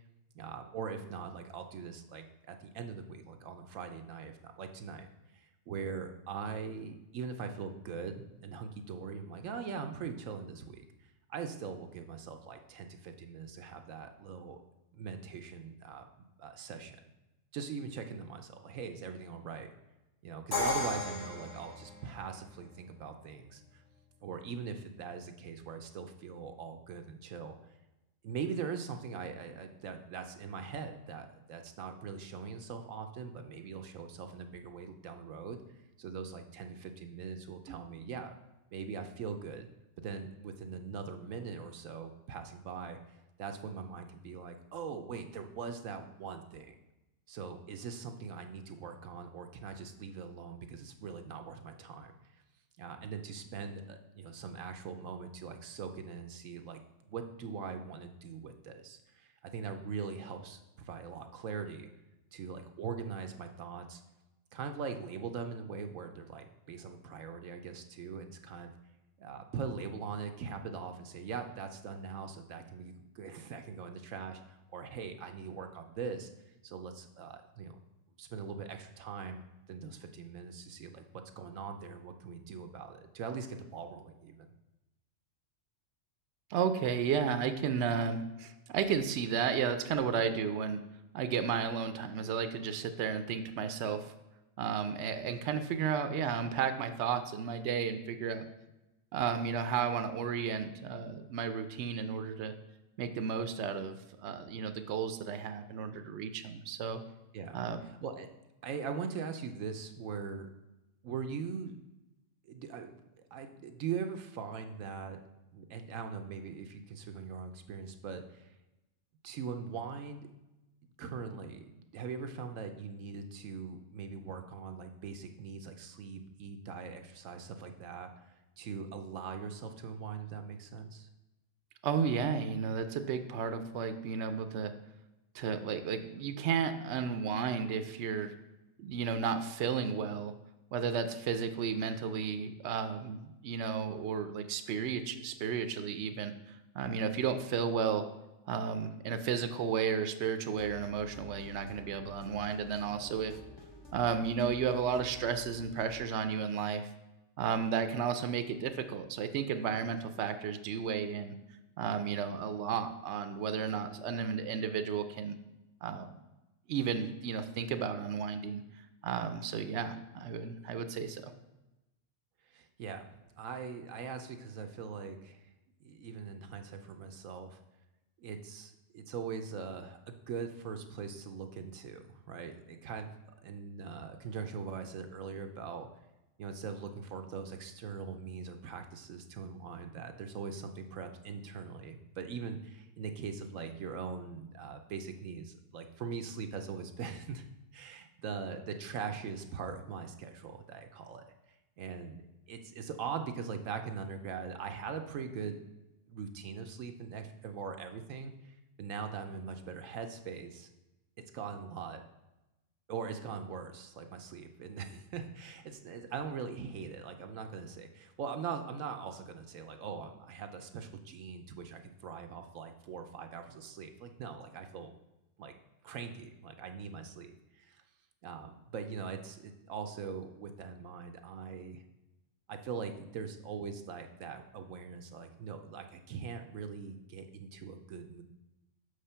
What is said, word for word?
Uh, or if not, like I'll do this like at the end of the week, like on a Friday night, if not like tonight, where I, even if I feel good and hunky-dory, I'm like, oh yeah, I'm pretty chilling this week, I still will give myself like ten to fifteen minutes to have that little meditation uh, uh, session, just to even check into myself, like, hey, is everything all right? You know, because otherwise I know like I'll just passively think about things. Or even if that is the case where I still feel all good and chill, maybe there is something I, I, I that that's in my head that that's not really showing itself often, but maybe it'll show itself in a bigger way down the road. So those like ten to fifteen minutes will tell me, yeah, maybe I feel good. But then within another minute or so passing by, that's when my mind can be like, oh, wait, there was that one thing. So is this something I need to work on, or can I just leave it alone because it's really not worth my time? Uh, and then to spend uh, you know, some actual moment to like soak it in and see like, what do I want to do with this? I think that really helps provide a lot of clarity to like organize my thoughts, kind of like label them in a way where they're like based on the priority, I guess, too. It's kind of uh, put a label on it, cap it off and say, yeah, that's done now. So that can be good. That can go in the trash. Or, hey, I need to work on this. So let's, uh, you know, spend a little bit extra time than those fifteen minutes to see like what's going on there and what can we do about it to at least get the ball rolling even. Okay, yeah, I can um, I can see that. Yeah, that's kind of what I do when I get my alone time. Is I like to just sit there and think to myself, um, and, and kind of figure out, yeah, unpack my thoughts in my day and figure out, um, you know, how I want to orient uh, my routine in order to make the most out of, uh, you know, the goals that I have in order to reach them. So, Yeah. uh, Well, I, I want to ask you this, where were you, do I, I, do you ever find that, and I don't know, maybe if you can speak on your own experience, but to unwind currently, have you ever found that you needed to maybe work on like basic needs like sleep, eat, diet, exercise, stuff like that to allow yourself to unwind, if that makes sense? Oh yeah, you know, that's a big part of like being able to to like like you can't unwind if you're, you know, not feeling well, whether that's physically, mentally, um, you know, or like spirit spiritually even. Um, you know, if you don't feel well um, in a physical way or a spiritual way or an emotional way, you're not going to be able to unwind. And then also if um, you know, you have a lot of stresses and pressures on you in life, um, that can also make it difficult. So I think environmental factors do weigh in, um, you know, a lot on whether or not an individual can uh, even, you know, think about unwinding. Um, so yeah, I would I would say so. Yeah, I I ask because I feel like e- even in hindsight for myself, it's it's always a, a good first place to look into, right? It kind of in uh, conjunction with what I said earlier about, you know, instead of looking for those external means or practices to unwind that, there's always something perhaps internally. But even in the case of like your own uh, basic needs, like for me, sleep has always been the the trashiest part of my schedule that I call it. And it's it's odd because like back in undergrad, I had a pretty good routine of sleep and ex- or everything, but now that I'm in much better headspace, it's gotten a lot or it's gotten worse, like my sleep. And it's, it's I don't really hate it. Like I'm not gonna say, well, I'm not I'm not also gonna say like, oh, I'm, I have that special gene to which I can thrive off like four or five hours of sleep. Like no, like I feel like cranky, like I need my sleep. Um, but you know, it's it also with that in mind, I I feel like there's always like that awareness, like no, like I can't really get into a good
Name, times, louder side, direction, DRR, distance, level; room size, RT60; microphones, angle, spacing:
voice 1, 0.3-5.1 5.3-10.9 11.3-14.6 14.9-17.0 17.5-19.7 20.2-23.8 24.2-27.6 28.2-35.6 36.0-38.3 38.7-39.7 40.0-43.0 43.4-46.8 47.3-52.2 52.8-61.9 62.3-64.0 64.5-68.7 69.2-76.3 76.6-77.8 78.2-79.4 79.7-84.5 107.3-107.6 107.8-108.3 108.6-110.5 111.0-111.7 112.4-113.0 113.3-115.2 115.5-118.6 119.2-120.3 121.0-131.1 172.5-173.1 173.4-175.5 175.8-177.6 178.2-183.1 183.4-185.9 186.4-197.4 197.7-201.2 201.8-202.2 202.5-205.6 206.1-210.7 211.3-212.0 212.9-224.9 225.4-225.5 225.8-227.8 228.2-231.8 232.5-238.2, right 6 dB, 90° right, 6 dB, 1.0 m, -41 dB
Crash cymbal, 20.5-22.4, left 3 dB, 65° left, 2.2 m, -35 dB
voice 2, 86.5-90.8 91.1-94.1 94.6-98.4 99.1-102.5 103.0-107.0 107.5-107.9 131.8-134.7 135.3-138.3 138.8-140.3 140.7-148.0 148.5-153.3 153.9-156.9 157.4-161.3 161.8-165.4 165.8-166.2 166.7-168.6 169.0-171.3, right 7 dB, 70° right, 9 dB, 0.8 m, -33 dB
sound 1, 150.6-156.0, left 1 dB, 25° left, 0.7 m, -51 dB
6.0 x 5.0 x 5.5 m, 0.97 s
omnidirectional pair, 1.3 m